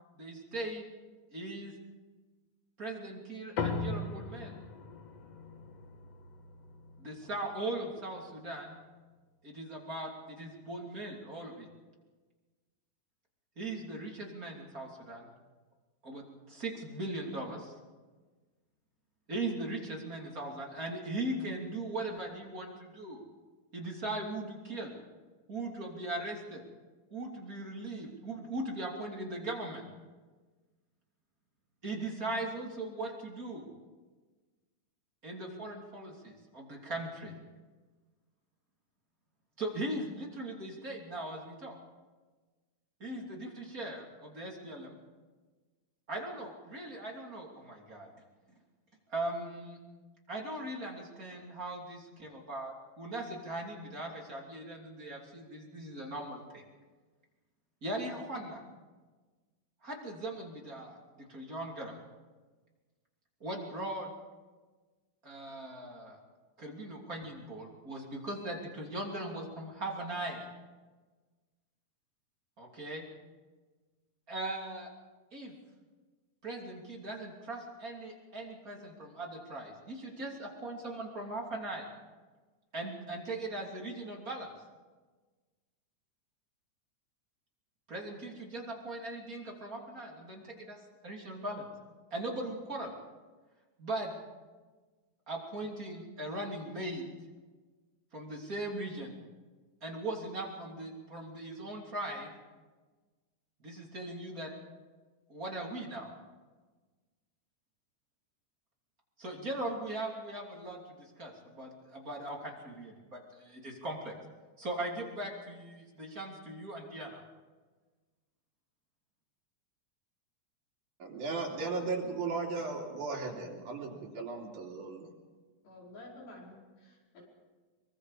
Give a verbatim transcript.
the state is President Kiir and General Bolmel. The South, all of South Sudan, it is about, it is Bolmel, all of it. He is the richest man in South Sudan, over six billion dollars. He is the richest man in South Sudan, and he can do whatever he wants to do. He decides who to kill, who to be arrested, who to be relieved, who, who to be appointed in the government. He decides also what to do in the foreign policies of the country. So he is literally the state now as we talk. He is the deputy chair of the S P L M. I don't know, really, I don't know, oh my God. Um, I don't really understand how this came about. They have seen this, this is a normal thing. Yani Ahwana, had the Zaman Bida, Doctor John Garang, what brought uh, Kerbino Kwanyin Ball was because that Doctor John Garang was from Havanai. Okay? Uh, if President Kiir doesn't trust any any person from other tribes, he should just appoint someone from Havanai and, and take it as a regional balance. President Kiir should just appoint any Dinka from Havanai and then take it as a regional balance. And nobody would quarrel. But appointing a running mate from the same region and was enough from the from the, his own tribe, this is telling you that what are we now? So, in general, we have we have a lot to discuss about about our country really, but uh, it is complex. So I give back to you the chance to you and Diana. Diana, Diana, there to go go ahead. I'll look at the والله طبعا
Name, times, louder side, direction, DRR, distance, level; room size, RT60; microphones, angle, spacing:
voice 1, 0.1-0.9 1.3-1.7 2.8-4.6 7.0-8.8 9.4-11.7 13.6-15.3 16.0-17.7 19.3-23.2 23.7-25.0 25.5-26.6 27.1-29.9 31.8-33.7 35.2-37.3 39.6-41.8 43.0-45.0 46.1-48.1 49.1-49.8 50.3-56.6 57.8-58.6 59.8-62.0 63.4-64.1 65.2-66.2 66.6-70.4 72.6-73.0 74.3-74.9 75.3-75.5 76.4-81.9 82.7-84.5 87.9-91.7 92.1-92.9 93.8-94.1 95.3-97.0 98.1-99.2 99.8-102.3 103.6-104.5 105.3-106.1 109.2-114.1 114.6-117.2, right 2 dB, 30° right, -1 dB, 3.2 m, -39 dB
pno thump, 3.6-8.3, left 4 dB, 60° left, 2.5 m, -39 dB
voice 2, 121.0-125.1, right 4 dB, 75° right, -1 dB, 4.6 m, -36 dB
voice 3, 125.6-127.2, left 1 dB, 80° left, -3 dB, 6.9 m, -51 dB
24.0 x 23.5 x 5.0 m, 1.3 s
omnidirectional pair, 3.6 m